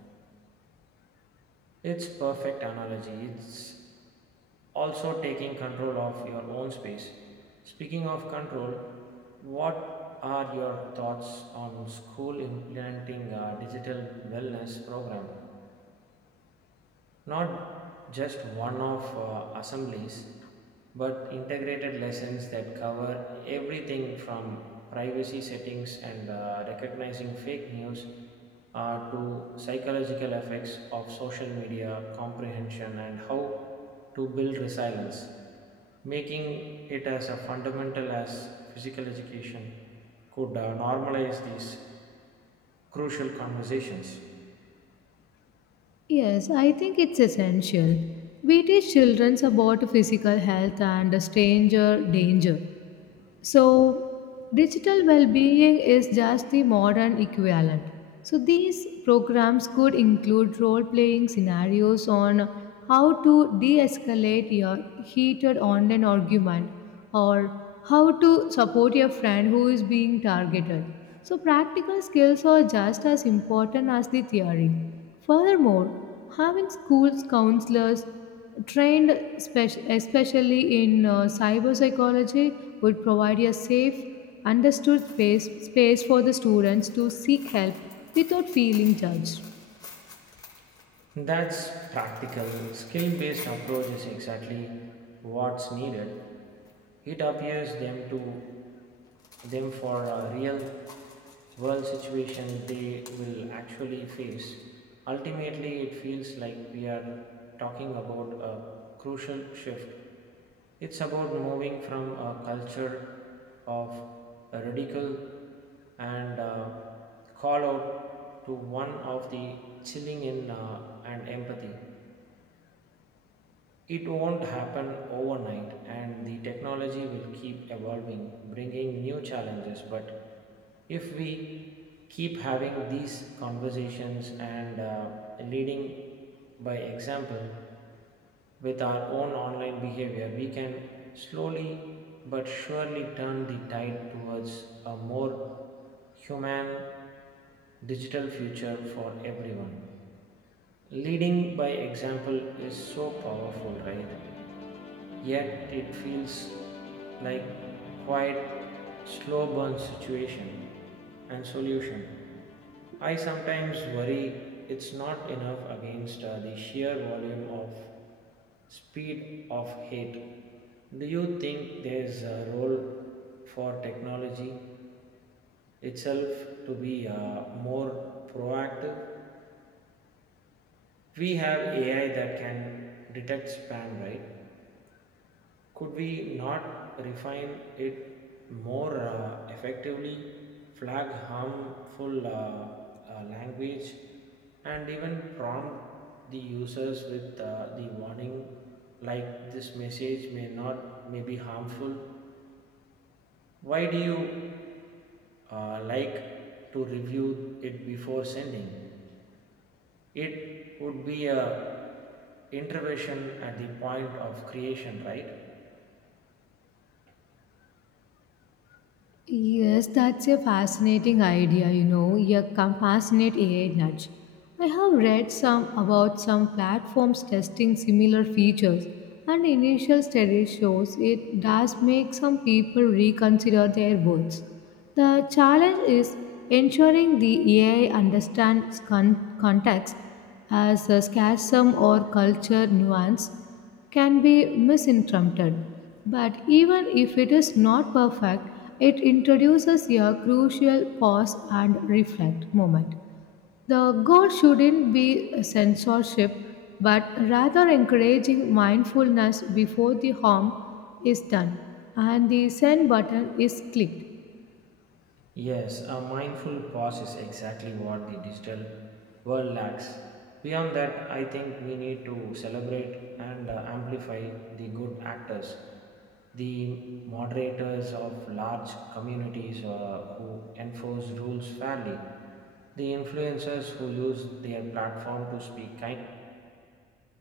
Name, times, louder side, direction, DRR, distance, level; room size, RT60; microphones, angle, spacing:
voice 1, 1.8-3.7 4.7-7.1 7.6-8.8 9.4-9.8 10.2-15.3 17.3-17.6 18.1-20.2 20.9-24.6 24.9-28.0 28.7-33.5 34.1-35.3 36.0-38.5 38.7-39.7 40.4-41.8 42.9-44.2 53.1-53.2 91.1-94.8 95.2-96.2 97.1-98.4 99.4-100.7 101.6-104.6 105.1-107.1 107.6-108.7 109.0-109.8 110.8-113.0 113.7-114.0 114.5-115.2 116.0-116.7 117.4-117.9 118.4-119.6 119.8-121.8 123.9-130.0 130.9-131.4 132.1-135.9 136.6-137.5 138.6-140.8 141.1-141.8 142.2-145.4 146.2-146.8 147.8-149.8 150.9-154.2 155.2-156.5 157.2-157.5 158.0-158.4 159.0-160.6 161.3-162.1 162.9-164.4 164.7-167.9 168.7-170.2 170.9-172.9 173.5-174.6 175.8-178.0 178.3-179.0 181.1-182.8 183.1-184.2 185.7-186.7 187.0-188.0 188.5-190.3 190.8-192.7 193.1-193.9 194.6-195.8 196.3-198.5 199.0-202.0 203.6-204.3 205.5-206.2 206.7-208.8 210.1-210.4 210.8-211.7 212.5-215.3 265.4-268.7 269.2-270.0 270.4-275.5 276.3-282.0 282.8-286.0, right 4 dB, 55° right, 5 dB, 1.4 m, -33 dB
voice 2, 46.1-48.1 48.4-52.6 53.4-54.0 54.5-57.8 58.3-58.8 59.1-62.5 62.9-66.7 67.1-67.5 67.8-70.9 71.3-74.9 75.3-75.9 76.3-78.0 78.6-82.5 82.8-83.9 84.4-85.5 85.8-87.8 88.2-89.4 219.3-224.1 224.6-228.8 229.3-234.4 235.0-236.1 236.5-239.8 240.5-243.3 243.9-245.6 246.1-248.4 248.8-252.9 253.7-256.3 256.8-260.5 261.0-261.6 262.0-263.9, left 13 dB, 70° left, 15 dB, 0.4 m, -21 dB
sound 1, 84.8-94.0 96.2-96.3 96.6-96.7 97.5-97.8 98.1-98.2 99.1-103.3 103.5-104.6, left 4 dB, 20° left, 1.7 m, -47 dB
sound 2, 152.5-166.3, left 3 dB, 40° left, 1.6 m, -45 dB
19.5 x 14.0 x 3.2 m, 2.3 s
cardioid pair, 110°, 17 cm